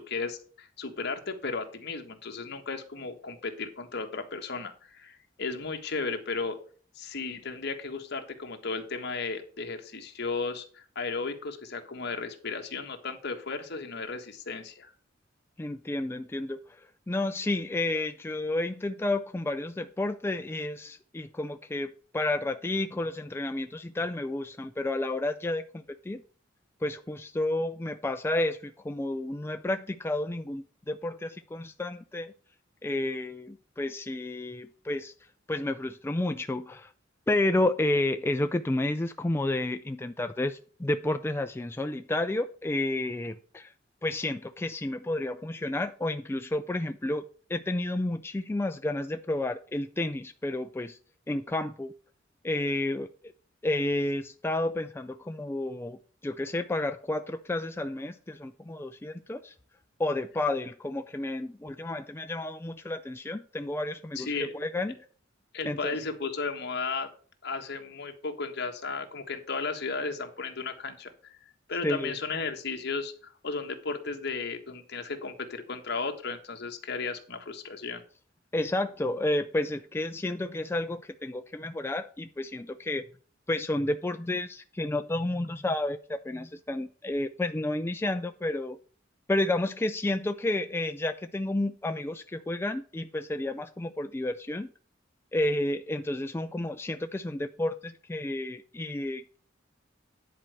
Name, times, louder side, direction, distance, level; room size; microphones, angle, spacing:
voice 1, 0.0-6.6 6.9-14.9 64.1-64.5 65.5-67.1 67.4-71.4 71.7-78.0, left 4 dB, 55° left, 1.5 m, -35 dB
voice 2, 15.6-26.2 26.8-32.3 32.8-35.1 35.5-36.9 37.3-43.7 44.0-47.2 47.5-51.0 51.3-51.9 52.4-53.3 53.6-56.0 56.2-59.5 60.0-65.0 65.7-66.0 71.8-72.1 78.5-83.0 83.5-88.8 89.3-94.7 95.3-99.4, left 1 dB, 10° left, 0.3 m, -31 dB
10.0 x 4.5 x 6.3 m
head